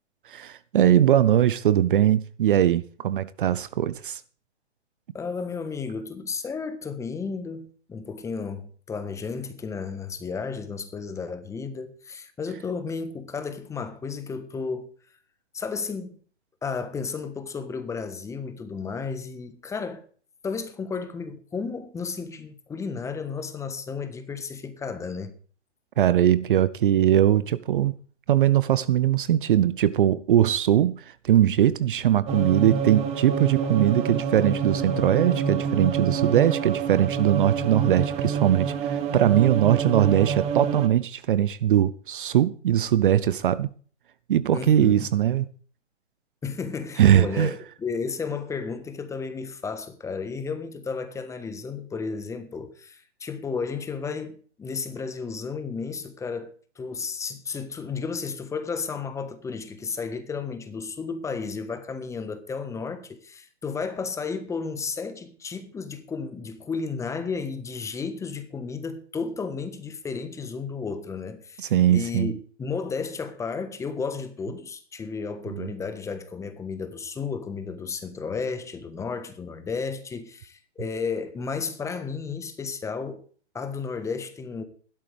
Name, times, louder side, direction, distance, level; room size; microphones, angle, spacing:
voice 1, 0.3-4.2 26.0-27.9 28.3-43.7 44.3-45.5 47.0-47.5 71.6-72.3 75.6-75.7, right 11 dB, 45° right, 0.8 m, -21 dB
voice 2, 5.1-14.9 15.5-16.2 16.6-20.0 20.4-25.3 44.5-45.1 46.4-83.2 83.5-84.6, left 5 dB, 10° left, 1.3 m, -33 dB
sound 1, 32.3-40.9, right 6 dB, 15° right, 1.2 m, -27 dB
16.0 x 12.5 x 3.4 m
hypercardioid pair, 135°, 36 cm